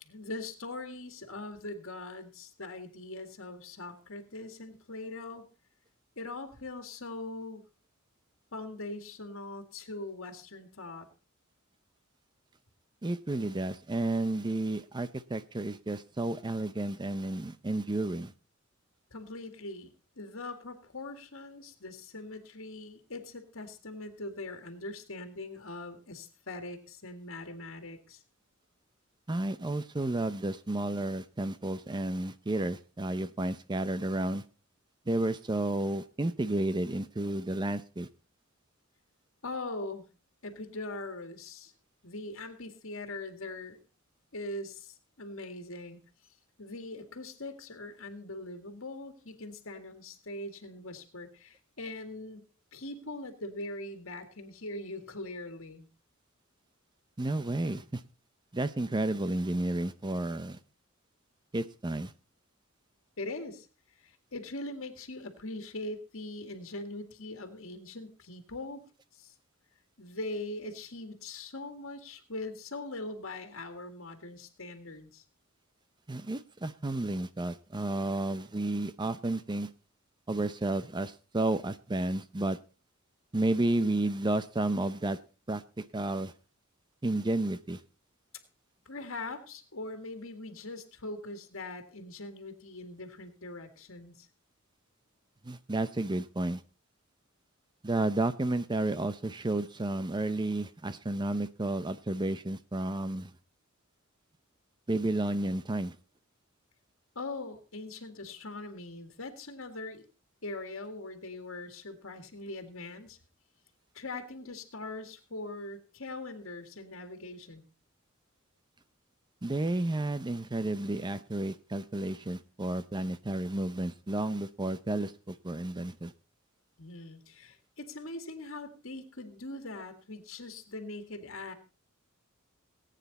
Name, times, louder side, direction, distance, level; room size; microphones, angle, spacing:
voice 1, 0.0-5.5 6.2-7.7 8.5-11.1 19.1-28.2 39.4-40.1 40.4-41.7 42.0-43.8 44.3-46.0 46.6-55.9 63.2-63.7 64.0-68.8 69.2-69.3 70.0-75.2 88.9-94.3 107.2-110.1 110.4-113.2 113.9-117.6 126.8-131.5, left 2 dB, 65° left, 2.1 m, -41 dB
voice 2, 13.0-18.3 29.3-34.4 35.1-38.1 57.2-58.0 58.5-60.6 61.5-62.1 76.1-79.7 80.3-82.6 83.3-85.2 85.5-86.3 87.0-87.8 95.4-96.6 97.8-103.3 104.9-106.0 119.4-126.1, right 2 dB, 20° right, 0.5 m, -31 dB
19.5 x 9.2 x 4.1 m
head